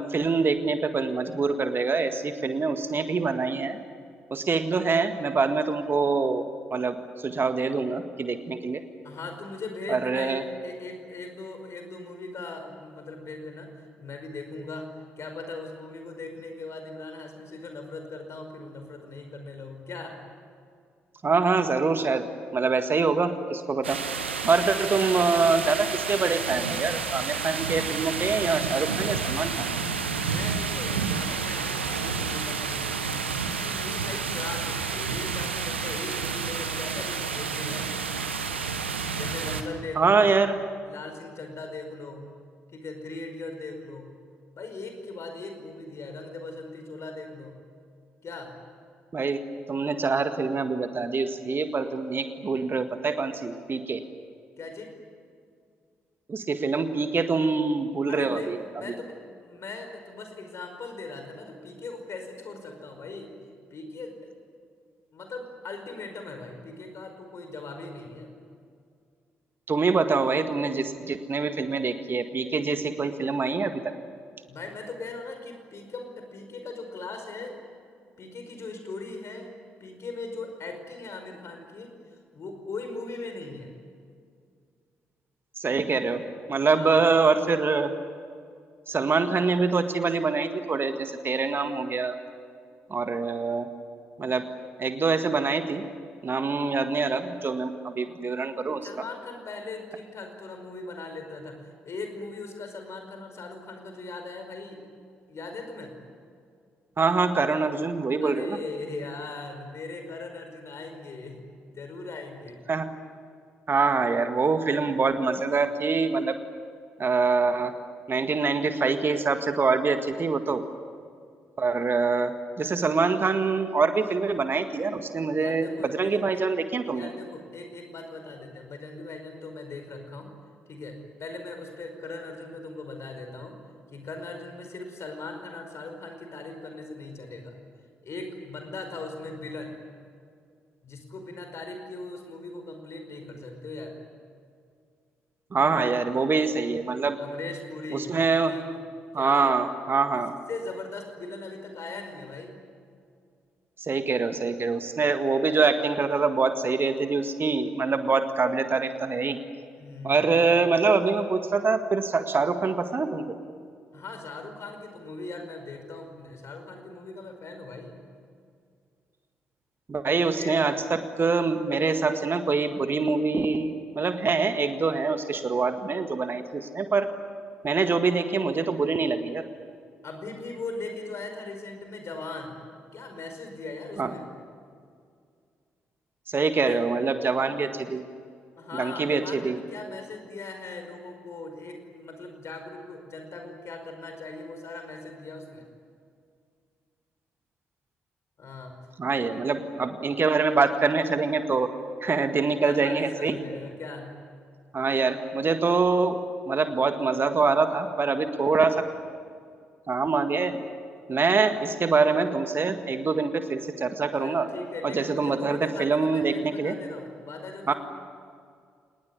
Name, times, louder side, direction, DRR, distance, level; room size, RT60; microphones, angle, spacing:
voice 1, 0.0-3.8 4.3-6.5 6.7-8.8 9.9-10.4 21.2-22.3 22.5-24.0 24.4-29.7 40.0-40.6 49.1-54.0 56.3-58.6 69.7-73.8 85.6-86.2 86.5-87.9 88.9-92.1 92.9-93.7 94.2-94.5 94.8-95.8 96.2-98.9 107.0-108.6 112.7-112.9 113.7-116.4 117.0-117.7 118.1-120.6 121.6-122.3 122.6-127.1 145.5-147.2 147.9-148.6 149.1-150.3 153.8-159.4 160.0-163.3 169.9-177.1 177.6-179.4 184.0-184.1 186.3-188.0 188.7-189.6 199.0-201.7 202.0-203.4 204.7-206.2 206.5-208.8 209.9-210.6 211.1-214.5 214.8-216.7 217.7-217.8, right 4 dB, 40° right, 8 dB, 1.8 m, -25 dB
voice 2, 9.0-13.7 14.0-14.9 15.2-20.2 30.2-33.0 33.4-38.3 39.2-40.4 40.9-42.3 42.7-44.1 44.6-47.6 48.2-48.6 54.6-54.9 58.1-63.3 63.7-64.3 65.1-68.3 74.5-77.6 78.2-79.5 79.8-83.7 86.6-87.0 98.8-104.9 105.3-105.9 108.2-112.6 125.4-126.4 126.9-130.3 130.7-133.6 133.9-137.6 138.0-139.8 140.8-144.0 147.2-148.6 149.1-149.5 150.5-152.6 159.8-160.2 163.9-168.0 170.2-170.6 180.0-182.6 182.9-184.3 186.5-186.8 188.6-195.7 198.4-198.7 202.6-204.1 214.2-217.7, left 3 dB, 50° left, 6 dB, 5.2 m, -39 dB
sound 1, 23.8-39.6, right 5 dB, 85° right, 1.1 m, -30 dB
26.5 x 20.5 x 9.9 m, 2.2 s
figure-of-eight pair, 40°, 6 cm